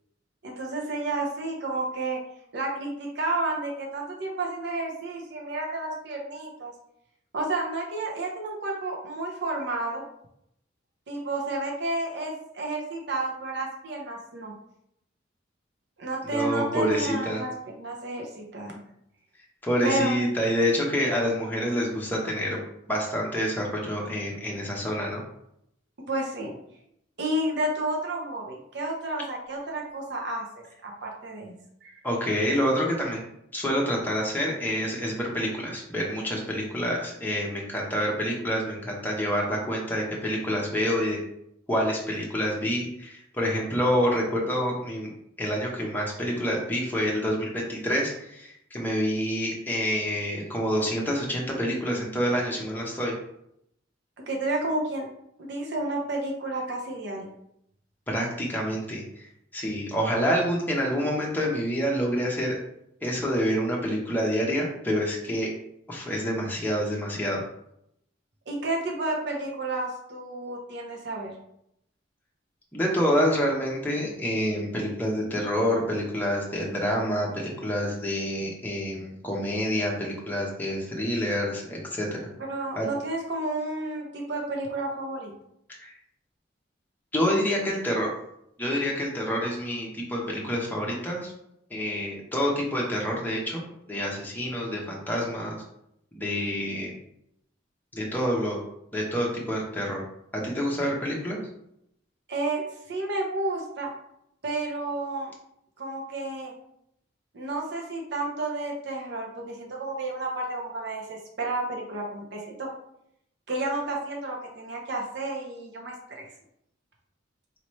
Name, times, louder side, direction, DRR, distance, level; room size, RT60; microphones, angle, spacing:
voice 1, 0.4-2.2 2.5-6.7 7.3-10.0 11.1-14.5 16.0-17.5 17.8-18.8 19.8-20.1 26.1-26.5 27.2-30.5 30.8-31.6 31.8-31.9 54.3-55.1 55.4-57.3 68.5-71.3 82.5-85.3 102.3-103.9 104.4-105.3 105.8-106.5 107.3-112.7 113.5-116.3, right 2 dB, 65° right, -1 dB, 0.7 m, -31 dB
voice 2, 16.2-17.4 19.6-22.6 22.9-25.2 32.0-33.2 33.5-41.2 41.7-45.1 45.4-53.1 58.1-59.3 59.5-62.6 63.0-65.5 65.9-67.4 72.7-82.2 82.8-82.9 85.7-85.9 87.1-88.1 88.6-91.3 91.7-95.6 96.1-96.9 97.9-98.6 98.9-100.0 100.3-101.4, equal, 10° left, -3 dB, 0.9 m, -27 dB
4.1 x 3.1 x 3.1 m, 0.76 s
head